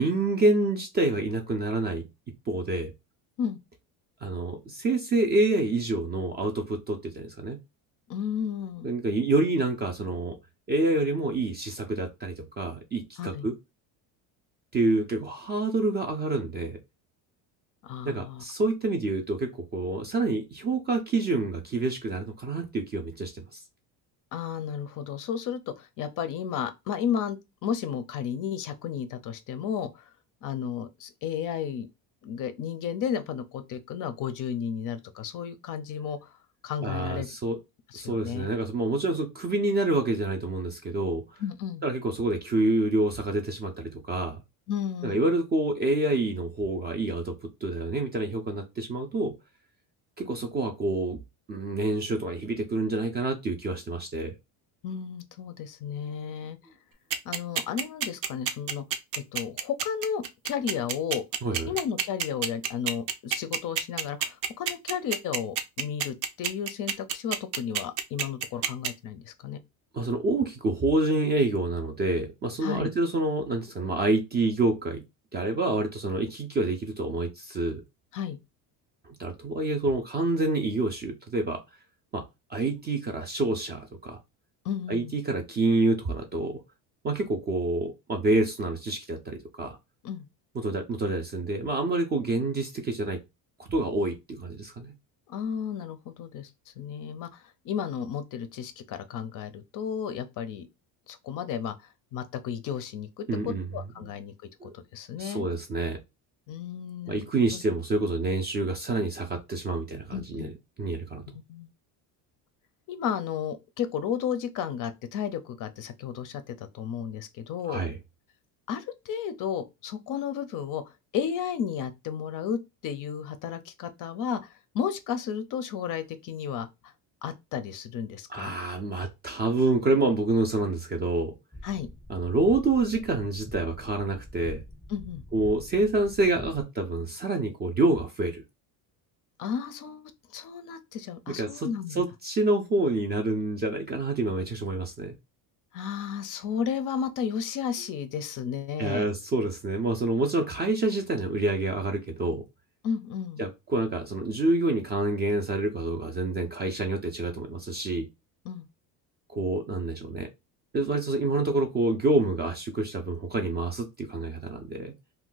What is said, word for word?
人間自体はいなくならない一方で、うん。あの、生成 エーアイ 以上のアウトプットって言ったらいいんですかね。うーん。なんかよりなんかその エーアイ よりもいい施策であったりとか、いい企画はい。っていう結構ハードルが上がるんで、なんかああ。そういった意味で言うと結構こう、さらに評価基準が厳しくなるのかなっていう気はめっちゃしてます。ああ、なるほど。そうすると、やっぱり今、ま、今、もしも仮にひゃくにんいたとしても、あの、す エーアイ が人間でやっぱ残っていくのはごじゅうにんになるとか、そういう感じも考えらああ、れそうますそうですね。なよね。んか、そ、ま、もちろんそのクビになるわけじゃないと思うんですけど、うんうん。ただ結構そこで給料差が出てしまったりとか、うなんかいん。わゆるこう エーアイ の方がいいアウトプットだよねみたいな評価になってしまうと、結構そこはこう、うん、年収とかに響いてくるんじゃないかなっていう気はしてまして。うん、そうですね。あの、あれなんですかね、その、えっと、他のキャリアをはいはい。今のキャリアをやあの、仕事をしながら、他のキャリアを見るっていう選択肢は特には今のところ考えてないんですかね？ま、その大きく法人営業なので、ま、そのあるはい。程度その、なんですかね、ま、アイティー 業界であれば、割とその行き来はできるとは思いつつ、はい。ただとはいえその完全に異業種、例えば、ま、アイティー から商社とか、うん。アイティー から金融とかだと、ま、結構こう、ま、ベースとなる知識であったりとか、うん。もとで元でですんで、ま、あんまりこう現実的じゃないことが多いっていう感じですかね。ああ、なるほどですね。ま、今の持ってる知識から考えると、やっぱりそこまで、ま、全く異業種に行くっうんうんうてことはん。考えにくいってことですね。そうですね。うーん、ま、なるほど。行くにしても、それこそ年収がさらに下がってしまうみたいなうん。感じになるになるかなと。うん。今あの、結構労働時間があって、体力があって先ほどおっしゃってたと思うんですけど、はい。ある程度そこの部分を エーアイ にやってもらうっていう働き方は、もしかすると将来的にはあったりするんですか？ああ、ま、多分これも僕の予想なんですけど、はい。あの、労働時間自体は変わらなくて、うんうん。こう生産性が上がった分、さらにこう量が増える。ああ、そうそうなってちゃう。あ、だから、そうそそっなんだ。ちの方になるんじゃないかなって今めちゃくちゃ思いますね。ああ、それはまた良し悪しですね。いや、そうですね。まあ、その、もちろん会社自体の売り上げが上がるけど、うんうん。じゃあ、こうなんかその従業員に還元されるかどうかは全然会社によって違うと思いますし、うん。こう、なんでしょうね。で、割と今のところこう業務が圧縮した分、他に回すっていう考え方なんで、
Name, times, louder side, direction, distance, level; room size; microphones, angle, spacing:
voice 1, 0.0-2.1 2.5-2.9 4.2-7.6 8.8-10.4 10.7-13.5 14.7-16.8 18.0-23.6 36.8-37.6 37.9-41.2 41.8-44.4 45.0-47.3 47.6-49.3 50.2-51.2 51.5-54.3 61.4-61.8 69.9-75.0 75.3-77.8 79.0-81.6 82.1-82.2 82.5-84.2 84.9-86.6 87.0-89.8 90.6-93.2 93.6-94.9 103.3-103.7 104.0-104.1 104.6-104.7 105.2-106.0 107.1-110.5 110.8-111.2 117.6-118.0 128.3-131.3 132.1-134.6 135.3-138.4 141.3-145.1 148.8-152.4 153.4-158.1 159.3-160.3 160.7-164.9, right 2 dB, 25° right, 0.3 m, -27 dB
voice 2, 8.1-8.9 13.2-13.5 17.8-18.4 24.3-30.1 30.4-31.9 32.2-36.3 36.6-37.3 37.9-38.5 41.4-41.8 44.7-45.2 54.8-56.6 57.2-58.8 59.1-61.2 61.7-69.6 72.6-72.9 78.1-78.4 84.6-85.1 90.0-90.3 95.3-96.5 96.8-100.7 101.1-101.8 102.1-104.3 104.6-105.4 106.5-107.2 107.5-107.6 110.1-110.5 111.3-111.7 112.9-117.8 118.7-126.9 127.2-128.6 131.6-131.9 134.9-135.2 139.4-142.0 145.7-149.1 152.8-153.4 158.5-158.7, left 8 dB, 45° left, 0.4 m, -33 dB
sound 1, 57.1-68.9, right 9 dB, 85° right, 0.7 m, -28 dB
sound 2, 131.5-136.6, left 1 dB, ahead, 0.7 m, -45 dB
2.5 x 2.2 x 3.7 m
cardioid pair, 125°, 46 cm